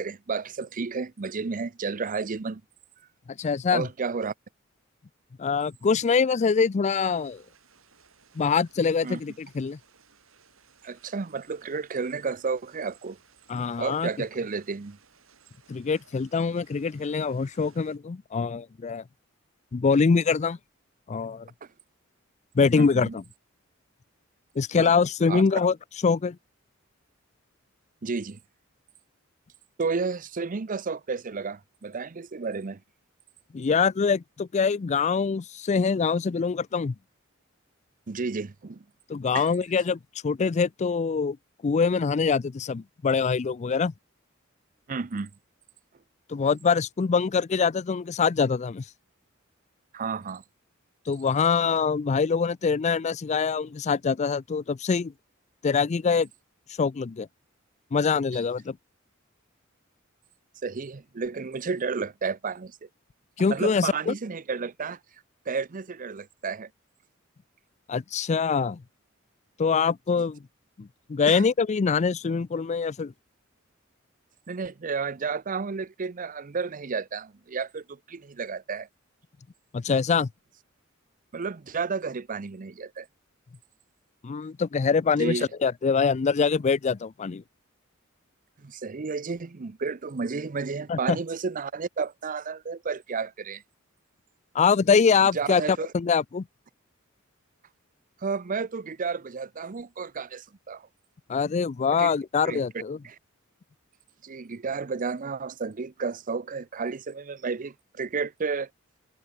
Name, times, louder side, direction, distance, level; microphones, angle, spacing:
voice 1, 0.0-2.6 3.7-4.3 9.0-9.2 10.8-13.2 13.8-15.0 21.6-21.7 22.8-23.1 24.7-24.9 25.3-25.4 28.0-28.4 29.8-32.8 38.1-38.8 39.3-39.5 44.9-45.3 49.9-50.4 60.6-62.9 63.5-65.0 65.5-66.7 71.3-71.5 74.5-78.9 81.3-83.1 85.2-85.5 88.6-93.6 95.3-95.9 98.2-100.9 101.9-102.1 102.4-102.6 103.0-103.2 104.2-108.7, right 5 dB, 40° right, 0.6 m, -32 dB
voice 2, 3.4-3.9 5.4-7.4 8.4-9.8 13.5-14.1 15.7-19.0 19.7-20.6 21.1-21.5 22.6-23.2 24.6-25.8 26.0-26.4 33.5-36.9 39.1-41.4 41.6-43.9 46.3-48.8 51.1-55.1 55.6-56.3 56.8-57.3 57.9-58.8 63.4-64.1 67.9-68.8 69.6-70.4 70.8-73.1 79.7-80.3 84.2-87.4 90.9-91.2 94.5-96.5 101.3-103.0, left 5 dB, 35° left, 0.4 m, -24 dB
sound 1, 7.0-18.0, right 6 dB, 85° right, 6.3 m, -60 dB
head